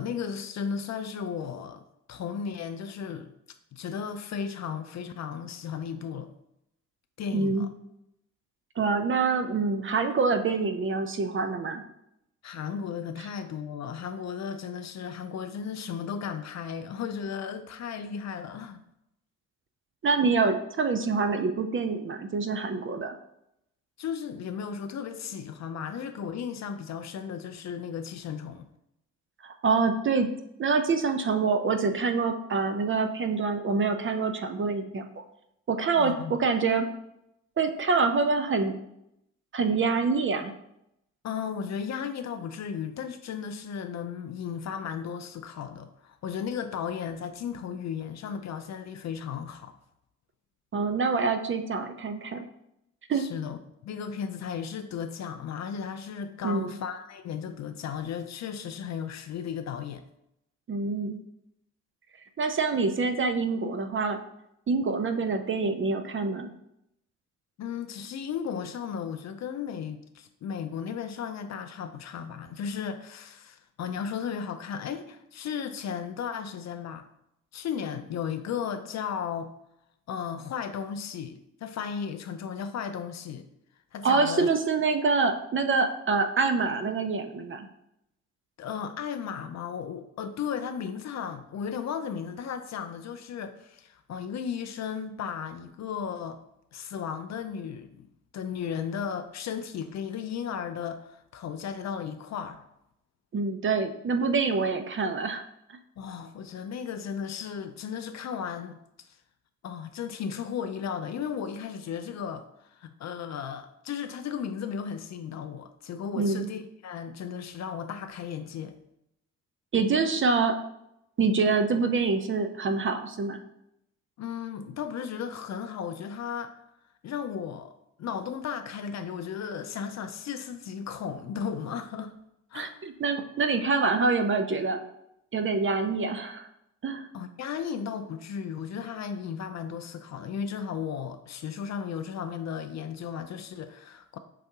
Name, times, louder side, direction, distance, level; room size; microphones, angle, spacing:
voice 1, 0.0-1.8 2.1-3.3 3.7-6.3 7.2-7.7 12.4-18.8 24.0-28.7 36.0-36.4 41.2-49.7 53.1-60.0 67.6-77.1 77.5-79.5 80.1-83.4 83.9-84.5 88.6-96.4 96.7-98.1 98.3-102.6 106.0-109.2 109.6-118.8 124.2-126.6 127.0-127.7 128.0-132.1 132.5-132.8 137.1-144.2, left 7 dB, 40° left, 0.5 m, -35 dB
voice 2, 7.3-7.6 8.8-11.8 20.0-23.1 29.4-30.3 30.6-35.2 35.7-36.9 37.6-38.8 39.5-40.5 50.7-52.4 53.1-53.3 56.4-56.7 60.7-61.2 62.4-64.2 64.7-66.5 84.0-87.7 103.3-105.4 116.2-116.5 119.7-120.6 121.2-123.4 132.5-134.8 135.3-136.5 136.8-137.1, right 4 dB, 30° right, 0.5 m, -26 dB
5.6 x 2.6 x 3.6 m
hypercardioid pair, 40°, 41 cm